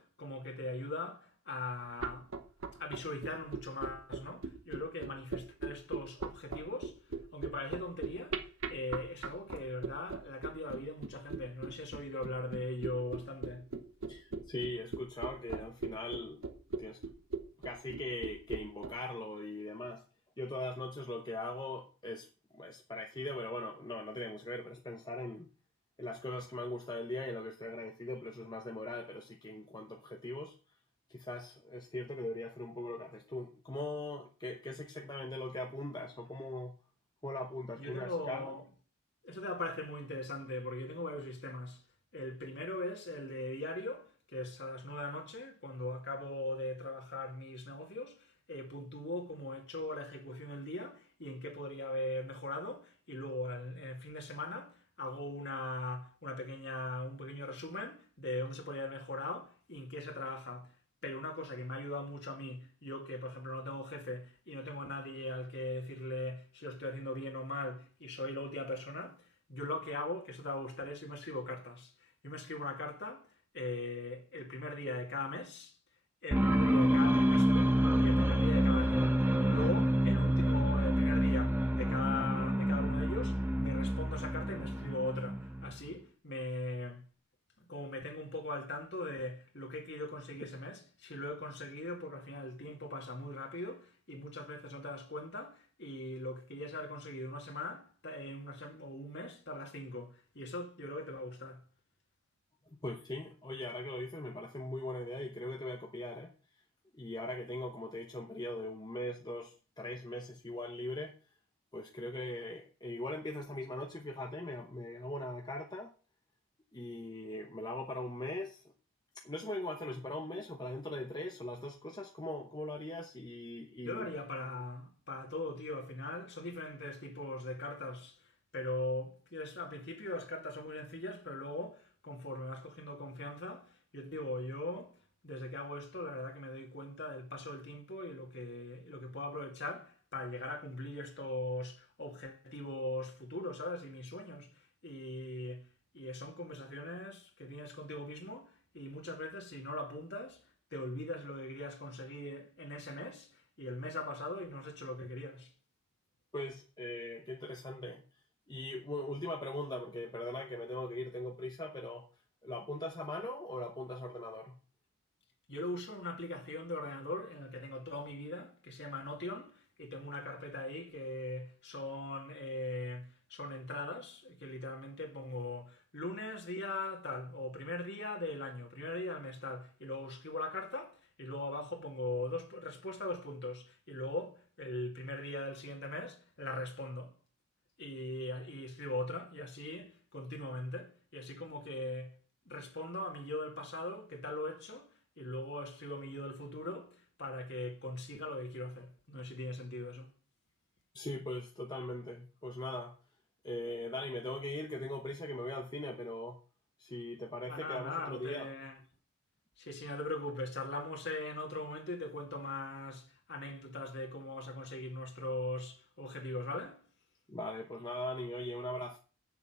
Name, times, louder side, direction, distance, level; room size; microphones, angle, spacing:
voice 1, 0.0-2.3 2.8-7.0 7.3-8.4 8.7-13.7 37.8-38.6 39.2-41.8 42.1-60.7 61.0-75.7 76.2-87.1 87.6-101.6 123.8-128.2 128.5-135.0 135.2-145.7 145.9-150.4 150.7-155.5 165.5-187.1 187.8-192.2 192.5-200.1 207.5-208.8 209.6-216.8, left 2 dB, 55° left, 2.3 m, -40 dB
sound 1, 1.9-18.9, right 4 dB, 75° right, 1.0 m, -38 dB
voice 2, 14.1-16.5 16.8-17.0 17.6-20.0 20.4-22.3 22.5-25.5 26.0-30.5 31.1-36.8 37.2-38.5 102.7-106.3 106.9-111.1 111.7-115.9 116.7-118.7 119.2-124.1 156.3-158.0 158.5-162.1 162.4-164.6 200.9-203.0 203.4-206.4 206.8-208.5 217.3-219.0, left 1 dB, 20° left, 0.8 m, -40 dB
sound 2, 76.3-85.9, equal, 10° right, 0.7 m, -28 dB
8.8 x 6.9 x 5.7 m
head